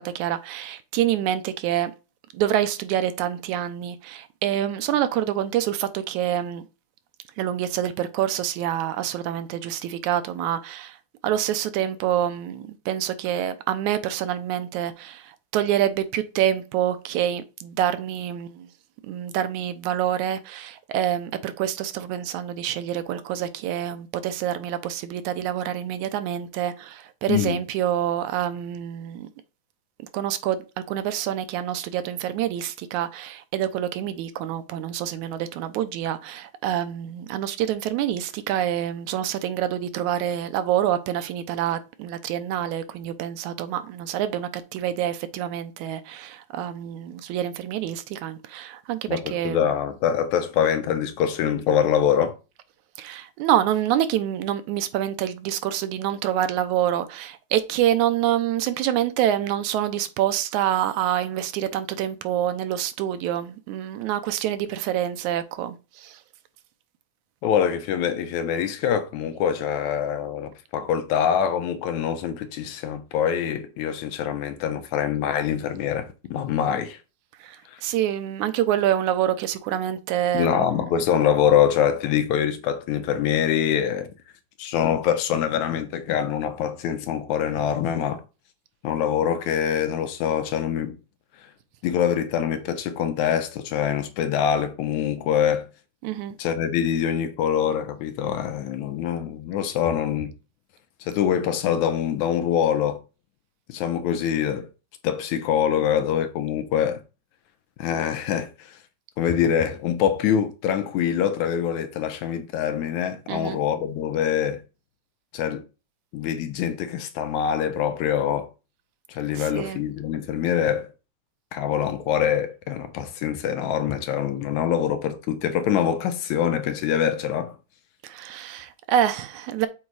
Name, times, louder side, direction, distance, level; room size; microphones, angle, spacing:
voice 1, 0.0-1.9 2.3-6.6 7.4-11.0 11.2-18.7 19.1-29.3 30.1-49.7 53.0-66.2 77.4-80.6 96.0-96.3 113.3-113.6 119.4-119.8 128.0-129.7, right 11 dB, 80° right, 2.1 m, -26 dB
voice 2, 27.3-27.6 49.1-52.4 67.4-77.0 77.7-77.8 80.3-84.1 84.6-88.2 88.8-91.0 91.8-95.7 96.4-100.3 101.0-103.0 103.7-104.7 105.0-107.0 107.8-108.8 109.2-114.6 115.3-115.6 116.1-118.5 119.1-120.9 121.5-127.6, left 9 dB, 75° left, 2.2 m, -24 dB
7.2 x 4.1 x 4.7 m
omnidirectional pair, 3.5 m